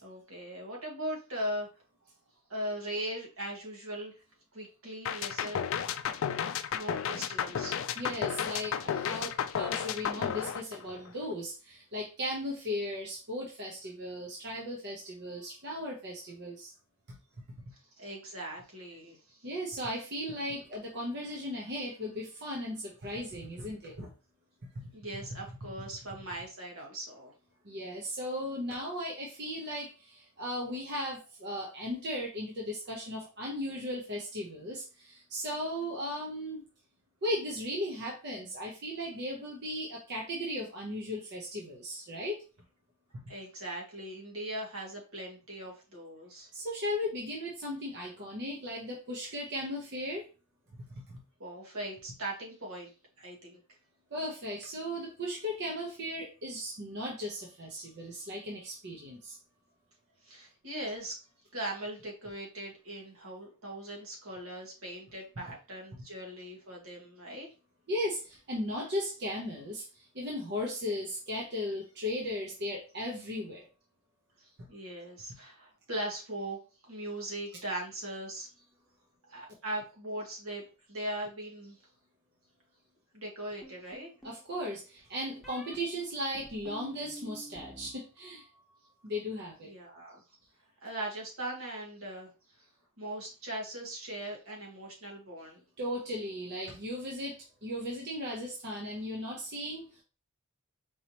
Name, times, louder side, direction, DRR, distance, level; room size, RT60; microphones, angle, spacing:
voice 1, 0.0-1.7 2.5-4.1 4.5-5.8 6.7-7.8 18.0-19.4 24.9-27.3 43.3-46.5 51.4-52.9 53.2-53.6 60.2-61.2 61.5-67.5 74.4-76.6 76.9-78.5 79.3-80.6 80.9-81.8 83.1-84.1 89.6-90.2 90.8-92.3 93.0-95.6, right 1 dB, 80° right, -1 dB, 1.6 m, -39 dB
sound 1, 5.1-11.3, left 8 dB, 65° left, 0.3 m, -33 dB
voice 2, 8.0-16.7 19.4-24.1 24.7-24.8 27.6-36.6 37.2-42.4 46.5-50.3 50.9-51.0 54.1-59.4 67.9-73.7 84.2-88.5 89.0-89.7 95.8-100.0, left 1 dB, 55° right, -2 dB, 0.9 m, -36 dB
sound 2, 83.6-84.4 85.4-85.8 86.3-87.9 88.2-88.7, right 1 dB, ahead, 1.0 m, -49 dB
4.7 x 2.8 x 3.0 m, 0.33 s
head